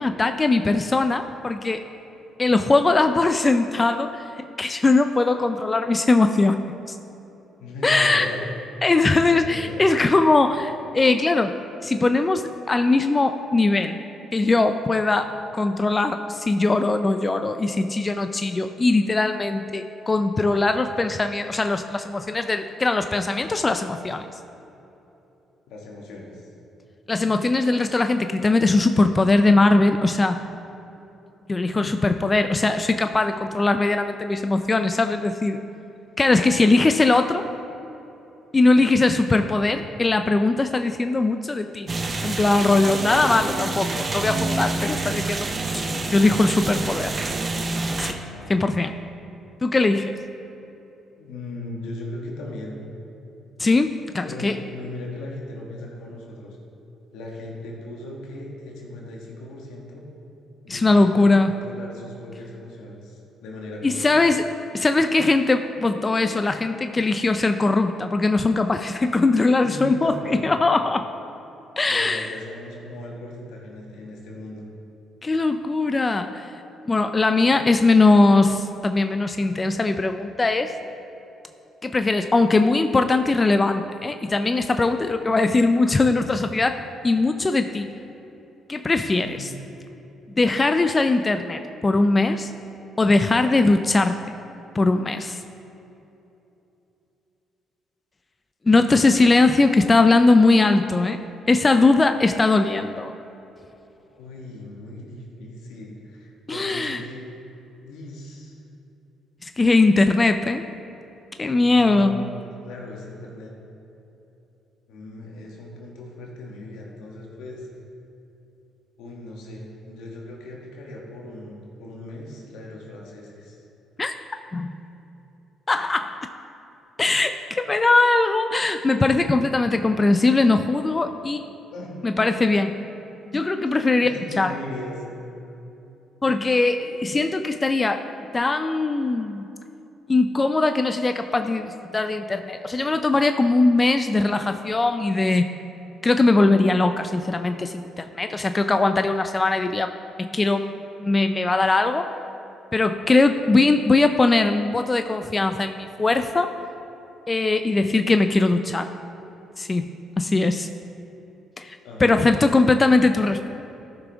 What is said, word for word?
ataque a mi persona porque el juego da por sentado que yo no puedo controlar mis emociones. Entonces es como, eh, claro, si ponemos al mismo nivel que yo pueda controlar si lloro o no lloro y si chillo o no chillo y literalmente controlar los pensamientos, o sea, los, las emociones del... ¿Qué eran los pensamientos o las emociones? Las emociones. Las emociones del resto de la gente, que literalmente es un superpoder de Marvel, o sea, yo elijo el superpoder, o sea, soy capaz de controlar medianamente mis emociones, ¿sabes? Es decir, claro, es que si eliges el otro y no eliges el superpoder, en la pregunta está diciendo mucho de ti. En plan, rollo, nada malo tampoco, lo voy a apuntar, pero está diciendo, yo elijo el superpoder. Sí, cien por cien. ¿Tú qué eliges? Mm, yo, yo creo que también. ¿Sí? Claro, es que... La gente puso que el cincuenta y cinco por ciento es una locura. Controlar sus propias emociones de manera correcta. ¿Y sabes, sabes qué gente votó eso? La gente que eligió ser corrupta porque no son capaces de controlar su emoción. ¿Cómo va el porcentaje en este, en este mundo? ¡Qué locura! Bueno, la mía es menos, también menos intensa. Mi pregunta es, ¿qué prefieres? Aunque muy importante y relevante, ¿eh? Y también esta pregunta yo creo que va a decir mucho de nuestra sociedad y mucho de ti. ¿Qué prefieres? ¿Dejar de usar internet por un mes o dejar de ducharte por un mes? Noto ese silencio que está hablando muy alto, ¿eh? Esa duda está doliendo. Uy, muy difícil. Es que internet, ¿eh? ¡Qué miedo! Claro, es internet. Es un punto fuerte en mi vida, entonces pues... Uy, no sé. Yo, yo creo que aplicaría por un, por un mes la de los franceses. ¡Que me da algo! Me parece completamente comprensible, no juzgo y me parece bien. Yo creo que preferiría escuchar. Porque siento que estaría tan... incómoda que no sería capaz de disfrutar de internet. O sea, yo me lo tomaría como un mes de relajación y de... Creo que me volvería loca, sinceramente, sin internet. O sea, creo que aguantaría una semana y diría, me quiero, me, me va a dar algo. Pero creo voy, voy a poner un voto de confianza en mi fuerza eh, y decir que me quiero duchar. Sí, así es. Pero acepto completamente tu respuesta.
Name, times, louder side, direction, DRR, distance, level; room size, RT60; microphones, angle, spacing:
voice 1, 0.0-1.8 2.4-4.3 4.6-7.0 7.8-8.3 8.8-11.5 11.8-14.0 14.3-24.3 27.1-30.4 31.5-35.6 36.2-37.4 38.5-41.9 42.2-45.6 46.1-47.1 48.0-48.2 48.5-48.9 49.6-50.2 53.6-54.6 60.7-61.5 63.8-64.4 64.7-70.1 70.4-71.1 71.8-72.3 75.2-76.5 76.9-80.7 81.8-87.9 88.7-89.5 90.4-92.5 93.0-94.4 94.7-95.4 98.7-101.2 101.5-103.1 106.5-107.0 109.4-110.6 111.4-112.2 124.0-124.1 124.5-124.7 125.7-126.2 127.0-131.4 132.0-132.7 133.3-134.1 134.4-134.5 136.2-138.0 138.3-139.5 140.1-145.5 146.0-149.9 150.2-150.7 151.0-152.1 152.7-156.5 157.3-158.9 159.6-159.9 160.2-160.7 161.6-161.8 162.0-163.5, left 3 dB, 30° left, 8 dB, 0.4 m, -20 dB
voice 2, 7.6-8.4 9.3-9.8 25.7-26.5 48.3-48.7 51.2-52.8 54.3-56.6 57.1-60.0 60.6-64.1 69.6-70.5 71.9-74.6 89.2-89.6 104.1-107.2 107.8-108.5 111.6-112.4 112.6-113.5 114.9-117.7 119.0-123.7 131.7-131.9 132.2-132.4 133.6-135.0 135.4-135.5 161.8-162.4, left 1 dB, 85° left, -2 dB, 1.6 m, -38 dB
sound 1, 41.9-48.1, right 2 dB, 40° right, 0.8 m, -27 dB
13.0 x 6.0 x 3.5 m, 3.0 s
supercardioid pair, 65°, 0 cm